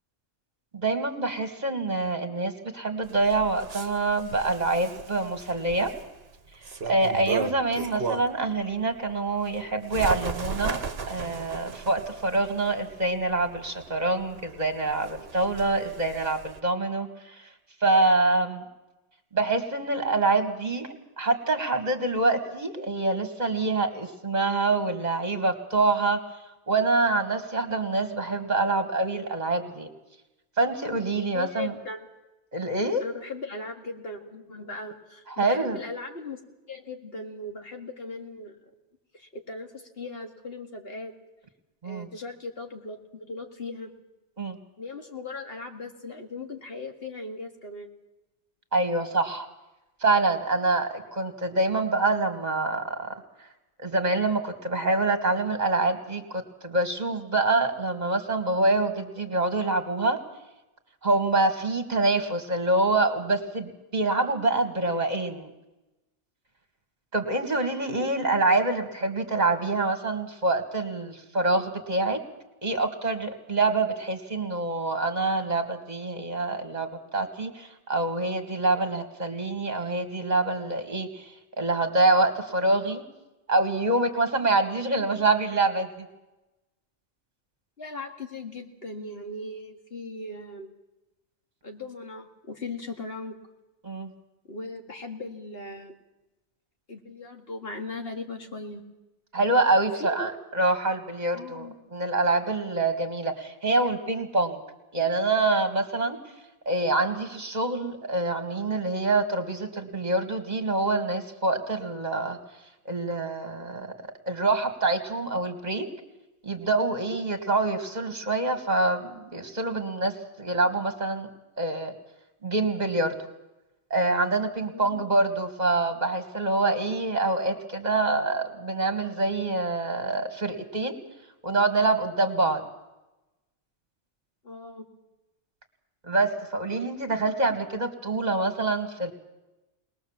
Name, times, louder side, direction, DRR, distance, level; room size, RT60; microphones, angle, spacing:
voice 1, 0.7-5.9 6.9-10.8 11.1-17.4 17.8-18.6 19.3-20.9 21.2-26.2 26.7-29.9 30.6-31.7 32.5-33.0 35.4-35.8 41.8-42.1 44.4-44.6 48.7-49.5 50.0-53.1 53.8-60.2 61.0-65.5 67.1-72.2 72.6-83.0 83.5-86.1 93.8-94.1 99.3-104.6 104.9-106.2 106.7-112.4 112.9-113.9 114.3-115.9 116.4-121.3 121.6-121.9 122.4-123.1 123.9-131.0 131.4-132.6 136.0-139.1, right 2 dB, 40° right, 6 dB, 2.1 m, -26 dB
Bird, 3.0-8.5 8.9-16.6, right 4 dB, 60° right, 1.4 m, -36 dB
voice 2, 31.3-32.1 33.0-36.4 36.7-38.6 39.1-41.1 41.8-43.9 44.8-47.9 67.5-67.9 87.8-90.7 91.6-93.4 94.4-96.0 96.9-98.8 99.8-100.5 101.3-101.8 124.7-125.2 134.4-134.9, left 3 dB, 60° left, 3 dB, 2.2 m, -38 dB
22.0 x 20.0 x 7.3 m, 1.0 s
omnidirectional pair, 1.2 m